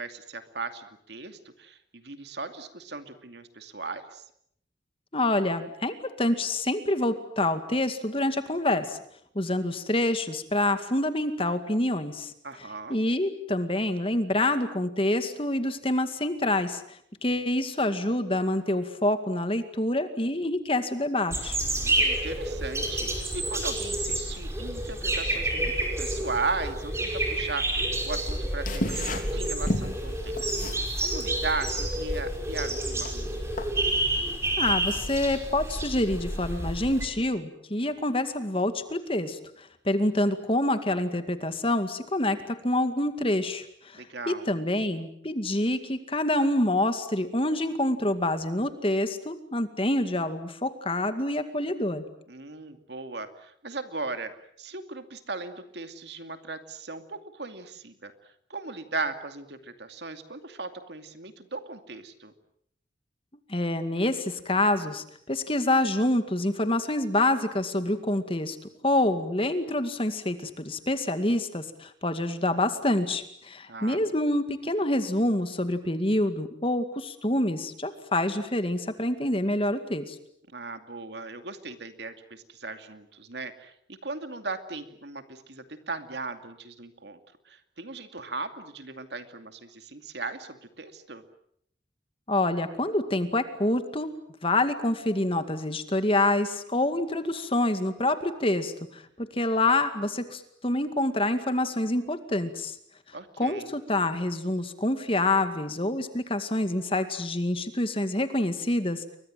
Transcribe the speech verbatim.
conversa se afaste do texto e vire só discussão de opiniões pessoais? Olha, é importante sempre voltar ao texto durante a conversa, usando os trechos para fundamentar opiniões. Aham. E também lembrar do contexto e dos temas centrais, porque isso ajuda a manter o foco na leitura e enriquece o debate. Interessante. E quando alguém insiste em interpretações muito pessoais ou tenta puxar o assunto para temas que não têm relação com o texto, como lidar sem criar, criar um clima ruim? Ah, você pode sugerir de forma gentil que a conversa volte para o texto, perguntando como aquela interpretação se conecta com algum trecho. E Legal. também pedir que cada um mostre onde encontrou base no texto, mantenha o diálogo focado e acolhedor. Hum, boa. Mas agora, se o grupo está lendo textos de uma tradição pouco conhecida, como lidar com as interpretações quando falta conhecimento do contexto? É, nesses casos, pesquisar juntos informações básicas sobre o contexto ou ler introduções feitas por especialistas pode ajudar bastante. Ah, Mesmo um pequeno resumo sobre o período ou costumes já faz diferença para entender melhor o texto. ah, boa. Eu gostei da ideia de pesquisar juntos, né? E quando não dá tempo para uma pesquisa detalhada antes do encontro, tem um jeito rápido de levantar informações essenciais sobre o texto? Olha, quando o tempo é curto, vale conferir notas editoriais ou introduções no próprio texto, porque lá você costuma encontrar informações importantes. Ok. Consultar resumos confiáveis ou explicações em sites de instituições reconhecidas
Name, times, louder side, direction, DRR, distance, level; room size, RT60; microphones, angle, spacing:
voice 1, 0.0-4.2 12.4-13.0 21.7-30.4 30.7-33.3 43.9-44.4 52.3-54.3 54.6-58.1 58.5-62.3 73.7-74.1 80.5-87.2 87.5-91.2 103.1-103.7, right 3 dB, 65° right, 8 dB, 2.5 m, -37 dB
voice 2, 5.1-9.0 9.4-12.3 12.9-16.8 17.2-21.6 34.6-52.1 63.5-68.6 68.8-80.2 92.3-94.1 94.4-102.8 103.4-109.0, left 1 dB, 30° left, 9 dB, 2.1 m, -27 dB
blackbird wood pigeon, 21.3-37.1, right 1 dB, 15° right, 5.2 m, -29 dB
sound 1, 28.6-35.4, left 1 dB, 45° left, 3.5 m, -36 dB
29.5 x 23.5 x 7.6 m, 0.70 s
head